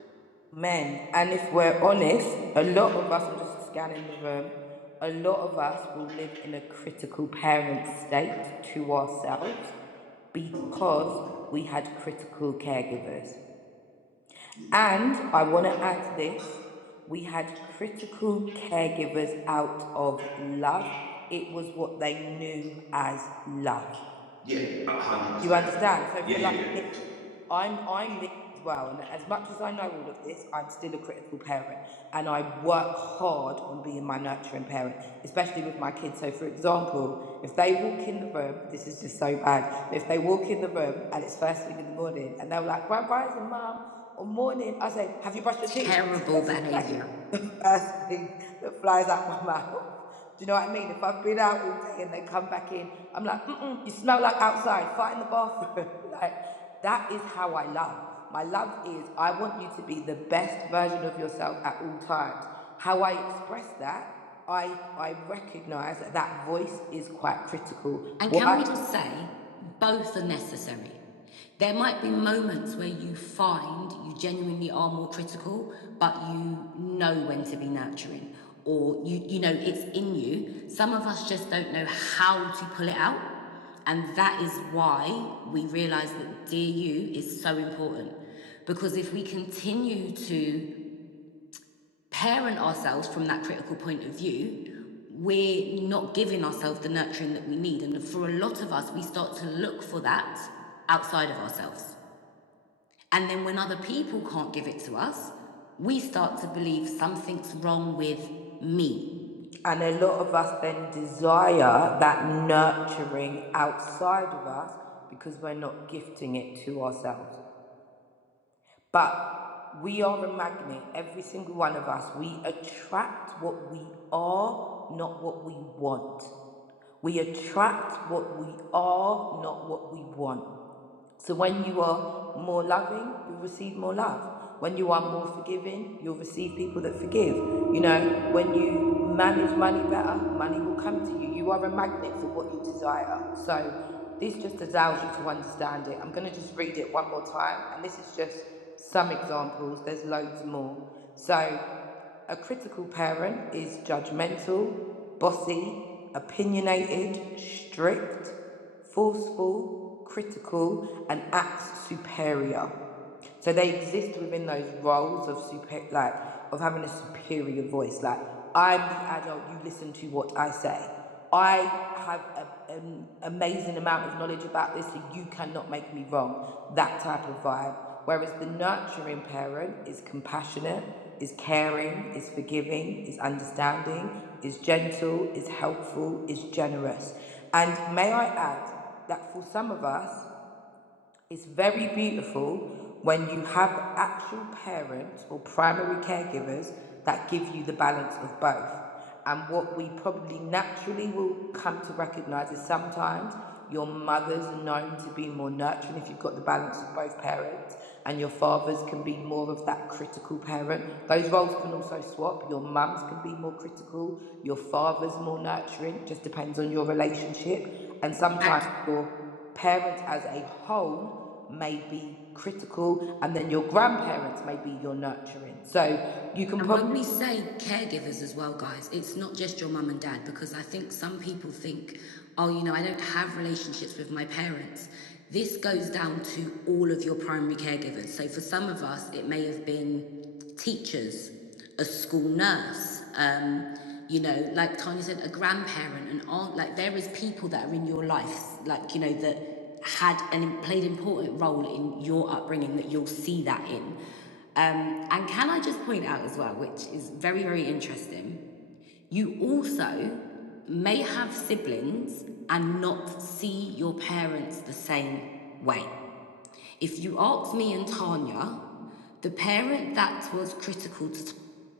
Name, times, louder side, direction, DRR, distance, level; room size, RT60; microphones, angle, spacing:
voice 1, 0.5-4.5 5.0-7.8 8.1-8.3 8.6-9.6 10.3-10.5 10.8-11.0 11.5-13.2 14.3-16.4 17.1-19.7 20.0-20.8 21.3-23.8 25.4-26.5 27.5-28.3 28.6-34.9 35.3-37.1 37.6-43.8 44.2-45.9 46.2-46.4 46.7-46.8 47.3-47.8 48.1-49.8 50.4-52.9 53.1-56.3 56.8-57.9 58.3-62.4 62.8-64.1 64.5-68.0 68.3-68.6 109.6-114.7 115.2-117.3 118.9-119.1 119.7-123.1 123.4-124.5 124.9-126.3 127.0-127.7 128.1-130.4 131.2-132.0 132.3-134.2 134.6-137.4 137.7-143.7 144.2-148.4 148.8-150.8 151.2-151.6 152.3-154.7 155.2-155.7 156.3-157.1 157.4-158.0 158.9-159.7 160.1-160.8 161.1-162.7 163.2-166.1 166.5-168.2 168.5-170.9 171.3-176.4 176.7-177.7 178.1-180.8 181.2-184.1 184.4-188.6 189.1-190.1 191.5-192.6 193.0-196.7 197.1-198.7 199.3-203.3 203.7-210.8 211.1-214.1 214.4-218.6 218.9-219.1 219.6-221.1 221.5-226.8, left 1 dB, 10° left, 6 dB, 0.3 m, -29 dB
voice 2, 24.4-25.6 26.2-26.7 28.0-28.1, right 1 dB, 90° right, -4 dB, 2.1 m, -31 dB
voice 3, 45.8-47.0 68.2-69.3 69.6-70.9 71.3-80.5 80.7-83.2 83.9-90.7 92.1-94.6 95.1-100.5 100.9-101.7 103.1-105.2 105.8-108.3 108.6-109.0 218.4-218.5 226.6-240.0 240.6-241.3 241.6-249.4 249.8-258.4 259.1-260.2 260.7-262.1 262.5-265.2 265.6-265.9 266.5-268.6 269.2-271.3, left 5 dB, 85° left, 11 dB, 0.4 m, -29 dB
sound 1, 136.4-147.6, right 1 dB, 35° right, 2.1 m, -30 dB
14.5 x 4.8 x 4.2 m, 2.6 s
head